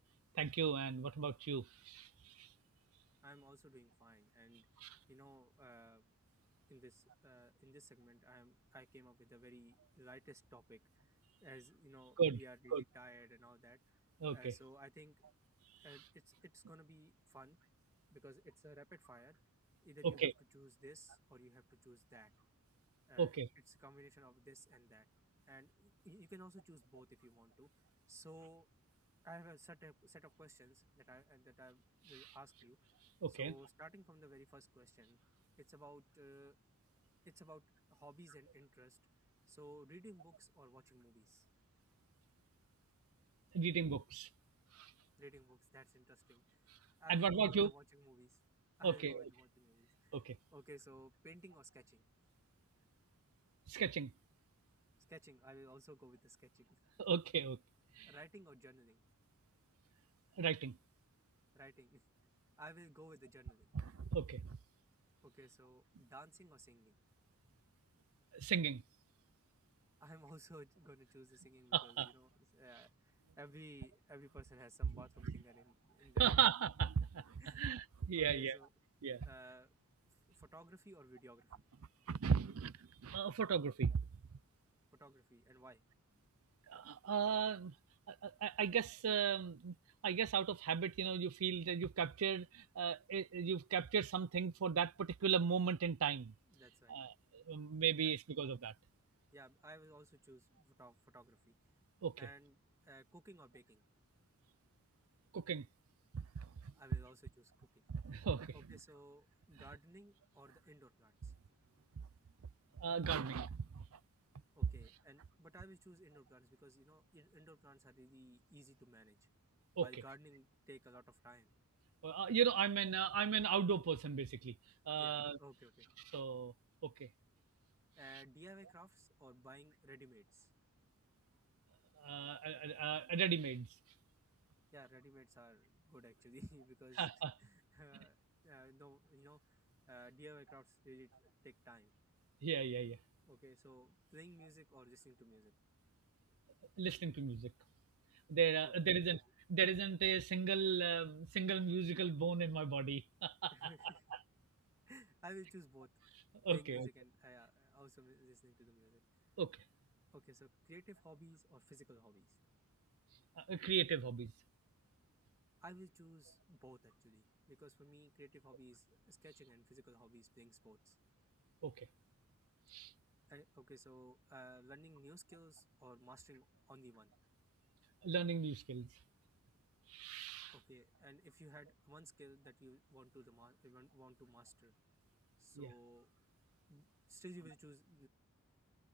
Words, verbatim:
Thank you. And what about you? I'm also doing fine. And you know, uh, in this uh, in this segment, I am I came up with a very lightest topic, as you know, Good. we are Good. really tired and all that. Uh, Okay. so I think uh, it's it's gonna be fun because it's a rapid fire. Either you Okay. have to choose this or you have to choose that. Uh, Okay. it's a combination of this and that, and y- you can also choose both if you want to. So I have a set of set of questions that I and that I will ask you. Okay. So starting from the very first question, it's about uh, it's about hobbies and interest. So reading books or watching movies. Reading books. Reading books, that's interesting. I And will what go about with the you? watching movies. I will Okay. go with Okay. watching movies. Okay. Okay, so painting or sketching. Sketching. Sketching, I will also go with the sketching. Okay. Okay. Writing or journaling. Writing. Writing, I will go with the journaling. Okay. Okay, so dancing or singing. Singing. I'm also going to choose the singing because you know uh, every every person has some bathroom singer in in them. Yeah. Okay, Yeah. so Yeah. uh, f- photography or videography. Uh, photography. Photography, and why? Um, I, I I guess um, I guess out of habit, you know, you feel that you've captured uh, i- you've captured something for that particular moment in time. That's right. Uh, maybe it's because of that. Yeah, I will also choose photo- photography. Okay. And uh, cooking or baking. Cooking. I will also choose cooking. Okay. Okay, so gardening or the indoor plants. Uh, gardening. Okay, and but I will choose indoor plants because you know in, indoor plants are really easy to manage, while Okay. gardening take a lot of time. Uh, you know, I'm an uh, I'm an outdoor person basically. Yeah. Uh, Okay. Okay. so okay. Uh, D I Y crafts or buying ready-mades. Uh, uh, uh, ready-mades. Yeah, ready-mades are good actually because uh, uh, no, you know, uh, D I Y crafts really take time. Yeah. Yeah. Yeah. Okay, so playing music or listening to music. Listening to music. There, uh, there Okay. isn't there isn't a single um, single musical bone in my body. I will choose both, playing Okay, music okay, and uh, also listening to the music. okay. Okay, so creative hobbies or physical hobbies. Uh, creative hobbies. I will choose both actually because for me, creative hobbies sketching and physical hobbies playing sports. Okay. Uh, okay, so uh, learning new skills or mastering only one. Learning new skills. Okay, and if you had one skill that you want to the ma- you want, want to master, Yeah. so still you will choose.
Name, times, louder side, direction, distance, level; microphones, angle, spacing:
voice 1, 0.3-2.5 4.8-5.0 12.2-12.4 12.7-12.8 14.2-14.5 20.0-20.3 23.2-23.5 32.1-32.3 33.2-33.5 43.5-44.3 44.7-44.9 47.1-47.7 48.8-49.3 50.1-50.4 53.7-54.1 57.0-57.6 58.0-58.1 60.4-60.7 64.1-64.6 68.3-68.8 71.7-72.1 76.2-78.6 79.0-79.3 82.1-82.7 83.0-84.0 86.7-87.7 88.1-89.7 90.0-96.3 96.9-98.7 102.0-102.2 105.3-105.7 106.1-106.5 107.9-108.5 112.8-113.8 119.8-119.9 122.0-124.5 124.9-125.4 126.1-126.5 126.8-127.1 132.0-133.7 137.0-137.3 142.4-143.0 146.8-147.5 148.3-149.2 149.5-153.7 156.4-156.9 159.4-159.5 163.4-164.3 171.6-171.9 172.7-172.9 178.0-178.9 179.9-180.6 185.6-185.7, right 7 dB, 75° right, 0.5 m, -36 dB
voice 2, 3.2-4.7 5.1-6.1 6.7-11.1 11.4-13.8 14.3-15.2 15.8-17.6 18.1-19.4 19.8-22.3 23.1-23.3 23.7-25.1 25.5-27.7 28.1-28.7 29.2-32.8 33.3-35.2 35.6-36.5 37.2-37.6 37.9-39.0 39.5-41.4 45.2-46.4 47.0-48.4 48.8-50.2 50.5-52.0 55.1-56.8 57.0-57.1 57.9-59.0 61.5-62.0 62.6-63.7 65.2-66.9 67.4-67.5 70.0-76.3 77.4-77.7 78.1-78.7 79.2-79.7 80.1-81.5 83.3-83.4 85.0-85.8 96.5-97.0 98.0-98.1 99.3-101.5 102.2-102.6 102.8-103.8 106.7-107.5 108.5-111.3 114.6-119.2 119.8-121.6 124.9-125.9 128.0-130.5 134.7-137.1 137.4-138.2 138.4-139.4 139.9-141.9 143.3-145.5 148.6-149.1 153.5-154.0 154.9-155.9 156.5-159.0 160.1-162.3 165.6-171.0 173.3-177.1 180.5-184.7 185.4-186.1 186.7-188.1, right 1 dB, 15° right, 2.2 m, -58 dB
head